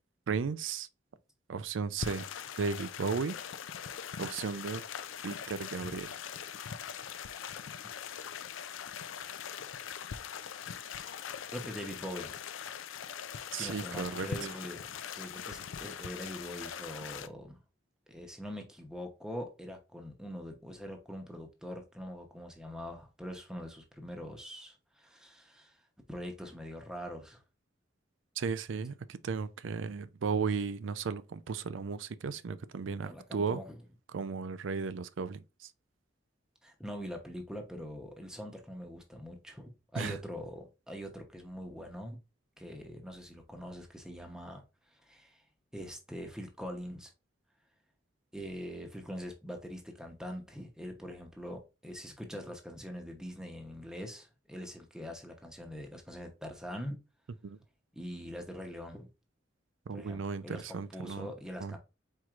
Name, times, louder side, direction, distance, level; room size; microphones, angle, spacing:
voice 1, 0.3-0.9 1.5-2.3 2.6-3.4 4.2-4.8 5.2-6.1 13.5-14.3 28.4-33.6 34.1-35.7 40.0-40.2 57.4-57.6 59.9-61.3 61.6-61.8, right 5 dB, 80° right, 0.4 m, -35 dB
sound 1, 2.0-17.3, left 8 dB, 85° left, 0.4 m, -42 dB
voice 2, 11.5-12.4 13.5-17.6 18.1-25.8 26.1-27.4 33.0-33.8 36.6-42.2 42.6-44.6 44.9-45.4 45.7-47.1 48.3-57.0 57.9-59.1 59.9-61.8, equal, 5° right, 0.8 m, -43 dB
4.5 x 4.5 x 2.4 m
head